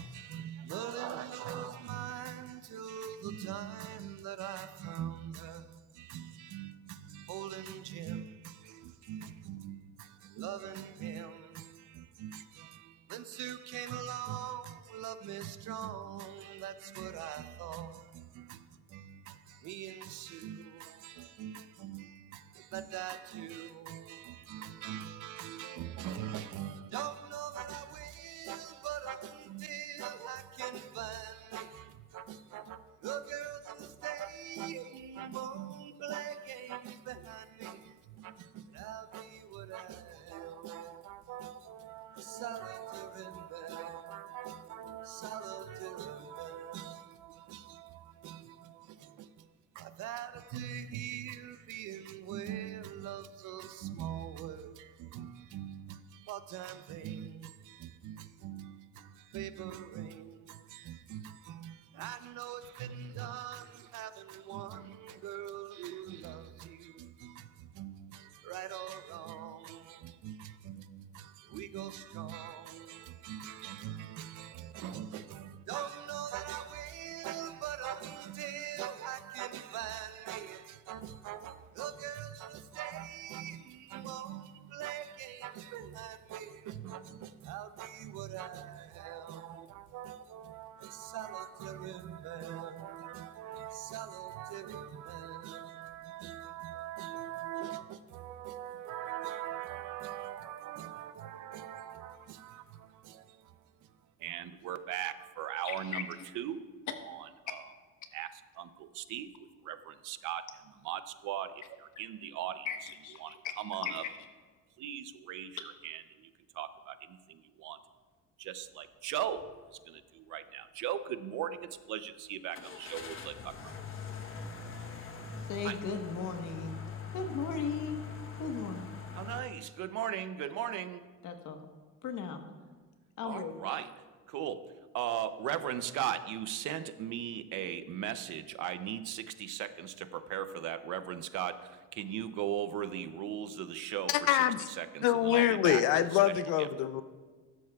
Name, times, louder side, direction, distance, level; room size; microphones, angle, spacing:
voice 1, 0.0-49.5 49.7-103.5 104.2-106.1 106.3-106.6 107.0-107.7 108.1-110.4 110.8-112.7 113.2-114.0 114.8-117.8 118.4-123.7 125.6-125.8 129.1-131.1 133.2-133.9 134.3-134.6 134.9-144.4 144.8-145.8 146.6-146.7, right 11 dB, 65° right, 0.7 m, -41 dB
voice 2, 105.6-106.0 112.6-114.1 125.4-126.8 127.1-128.1 128.4-128.9 131.2-131.6 132.0-132.4 133.2-133.5, left 5 dB, 60° left, 1.4 m, -37 dB
sound 1, 119.3-119.5 120.0-120.1 122.5-129.4, left 5 dB, 40° left, 1.1 m, -43 dB
voice 3, 144.1-144.7 145.0-147.0, left 12 dB, 85° left, 0.6 m, -26 dB
15.0 x 12.5 x 2.4 m
cardioid pair, 115°, 33 cm